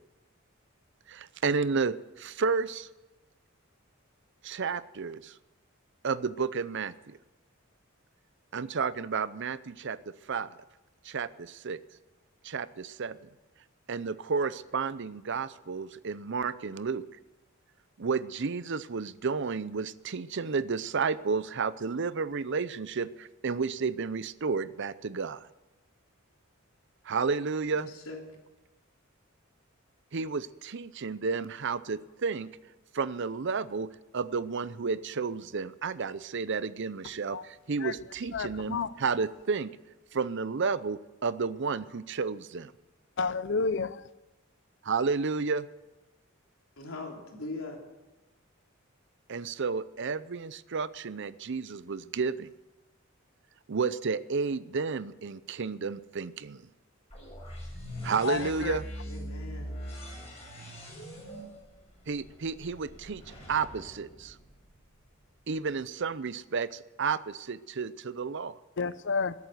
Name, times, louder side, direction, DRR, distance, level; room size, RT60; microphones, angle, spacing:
voice 1, 1.1-2.9 4.4-5.3 6.0-7.2 8.5-10.5 11.0-11.8 12.4-13.3 13.9-17.0 18.0-25.5 27.1-27.9 30.1-32.5 32.9-33.9 34.1-39.7 40.1-42.7 44.8-45.7 49.3-52.5 53.7-56.7 58.0-58.9 62.1-64.4 65.5-68.6, right 5 dB, 60° right, 16 dB, 0.6 m, -32 dB
voice 2, 27.7-28.4 46.8-47.8 59.0-59.8, left 2 dB, 90° left, 1 dB, 3.3 m, -41 dB
voice 3, 38.3-38.9 43.2-44.0 58.2-58.8 68.8-69.3, left 4 dB, 60° left, 15 dB, 0.7 m, -30 dB
sound 1, 57.1-65.0, equal, 30° left, 7.8 m, -42 dB
20.0 x 8.7 x 8.0 m, 1.1 s
head